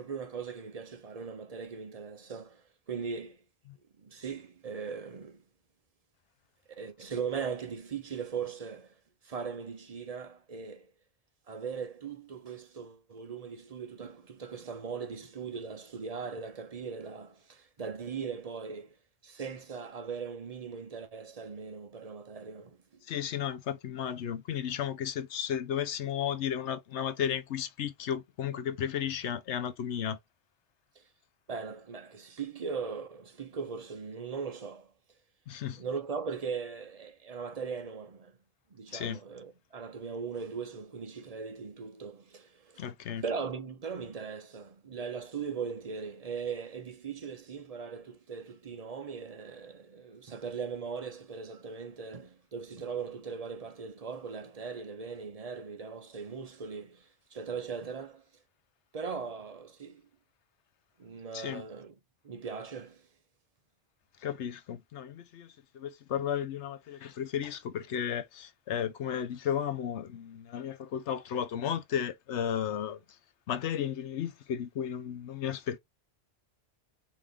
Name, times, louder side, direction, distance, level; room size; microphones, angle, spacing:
voice 1, 0.0-3.4 4.0-5.4 6.7-9.0 9.2-10.9 11.5-19.0 19.2-23.0 31.0-31.1 31.5-34.9 35.7-38.4 38.7-42.9 43.2-58.2 58.9-60.0 61.0-62.0 62.2-63.1, right 5 dB, 40° right, 0.6 m, -39 dB
voice 2, 23.1-30.2 35.5-35.8 38.9-39.2 42.8-43.2 61.3-61.6 64.2-65.5 65.7-73.0 73.5-75.8, left 9 dB, 90° left, 1.0 m, -34 dB
4.2 x 2.6 x 3.4 m
omnidirectional pair, 1.1 m